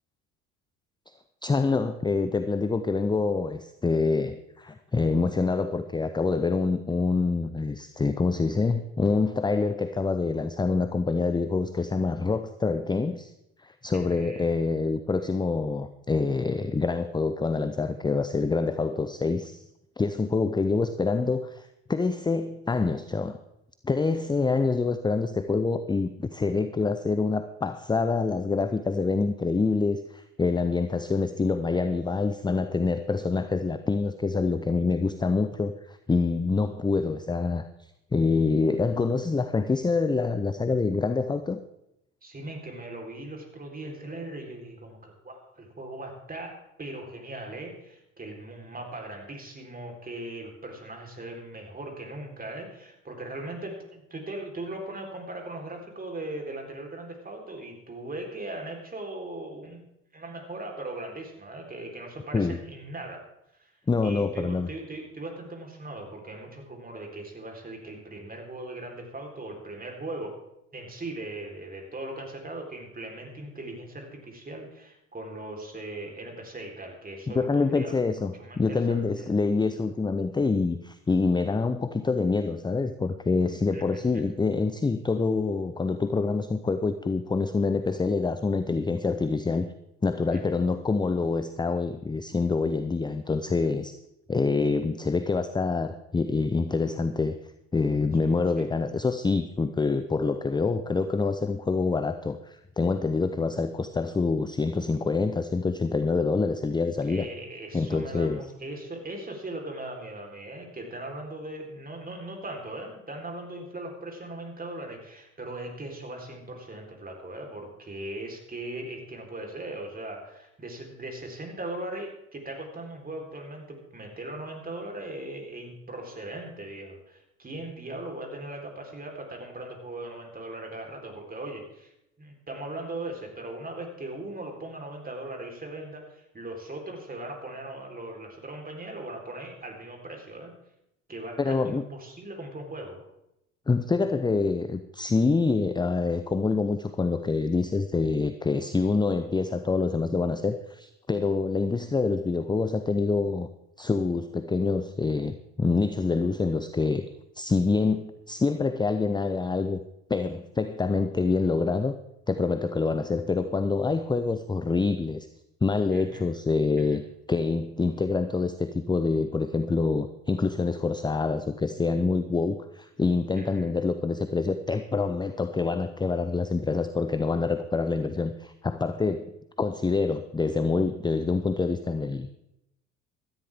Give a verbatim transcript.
Ya no, eh, te platico que vengo este, eh, emocionado porque acabo de ver un, un este, ¿cómo se dice? Un tráiler que acaba de lanzar una compañía de videojuegos que se llama Rockstar Games sobre eh, el próximo eh, gran juego que van a lanzar, que va a ser Grand Theft Auto seis, que es un juego que llevo esperando trece años, chaval. Trece años llevo esperando este juego y se ve que va a ser una pasada. Las gráficas se ven increíbles, eh, la ambientación estilo Miami Vice, van a tener personajes latinos, que es algo que a mí me gusta mucho y no puedo, o sea, eh, ¿conoces la franquicia de la, la saga de Grand Theft Auto? Sí, men, que me lo vi los otros días el trailer y yo dije como que guau, el juego va a estar pero genial, ¿eh? Que el mu- mapa grandísimo, que los personajes se ven mejor que nunca, ¿eh? Porque realmente t- tú, te- tú lo pones a comparar con los gráficos de, del anterior Grand Theft Auto y tú ves que han hecho un- una mejora pero grandísima, ¿eh? Que, que no se parecen Sí. en nada. No, Y no, para estoy, nada. estoy- estoy- estoy bastante emocionado porque hay muchos rumores de que ese va a ser de que el primer juego de Grand Theft Auto o el primer juego en sí de, de- de todo lo que han sacado que implemente inteligencia artificial con los eh, N P C y tal, que eso Yo lo también pondría pensé eso. mucho más Yo también interesante. es- leí eso últimamente y, y me da un poquito de miedo, ¿sabes? Porque si de por sí, eh, en sí, todo, cuando tú programas un juego y tú pones un N P C, le das una inteligencia artificial natural, pero no como lo está hoy, eh, siendo hoy en día. Entonces, eh, se ve que va a estar eh, eh, interesante. Eh, me Sí, muero de sí. ganas. Eso sí, eh, por lo que veo, creo que no va a ser un juego barato. Tengo entendido que va a costar sus ciento cincuenta, ciento ochenta y nueve dólares el día de salida. Eh, eso me da mucho, Entonces, eso, eso sí es lo que me da miedo a mí, ¿eh? Que están hablando de, no, no, no tanto, ¿eh? Están hablando de inflar los precios a noventa dólares, pero es que eso va cien por ciento flaco, ¿eh? Porque es que, es que no puede ser, o sea, de, se- de sesenta dólares que está costando un juego actualmente, meterlo a noventa dólares es, es improcedente, viejo. ¿Quién diablo va a tener la capacidad para estar comprando juegos de noventa dólares cada rato? Porque, oye, estamos hablando de ese, pero una vez que uno lo ponga a noventa dólares y se venda, los otros se van a poner, a- lo- las otras compañías lo van a poner al mismo precio, ¿eh? Que va a estar pero imposible comprar un juego. fíjate que sí, eh, comulgo mucho con lo que dices de que si uno empieza, todos los demás lo van a hacer, pero la industria de los videojuegos ha tenido sus pequeños eh, nichos de luz en los que, si bien siempre que alguien haga algo perfectamente bien logrado, te prometo que lo van a hacer, pero cuando hay juegos horribles, mal Ujú, hechos, eh, ujú. que in- integran todo este tipo de, por ejemplo, inclusiones forzadas o que sean muy woke, e intentan Ujú. venderlo por ese precio, te prometo que van a quebrar las empresas porque no van a recuperar la inversión. Aparte, considero desde muy, desde un punto de vista en el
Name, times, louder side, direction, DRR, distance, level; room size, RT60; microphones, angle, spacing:
voice 1, 1.4-13.3 13.6-19.6 20.0-23.4 23.8-37.7 38.1-41.6 62.3-62.6 63.9-64.7 77.3-89.7 90.0-94.0 94.3-97.4 97.7-107.3 107.7-108.4 141.4-141.8 143.7-153.5 153.8-157.1 157.4-159.8 160.1-161.9 162.3-165.3 165.6-182.3, left 4 dB, 10° left, 11 dB, 0.6 m, -26 dB
voice 2, 13.9-14.5 42.2-59.8 60.1-63.2 63.5-63.7 64.0-70.3 70.7-78.0 78.4-79.3 83.7-84.3 90.3-90.6 98.2-98.7 107.1-131.9 132.2-140.5 141.1-143.0 165.9-166.3 166.8-167.0 173.3-173.7, right 1 dB, 20° right, 2 dB, 4.1 m, -39 dB
17.0 x 13.5 x 3.6 m, 0.84 s
figure-of-eight pair, 60°, 39 cm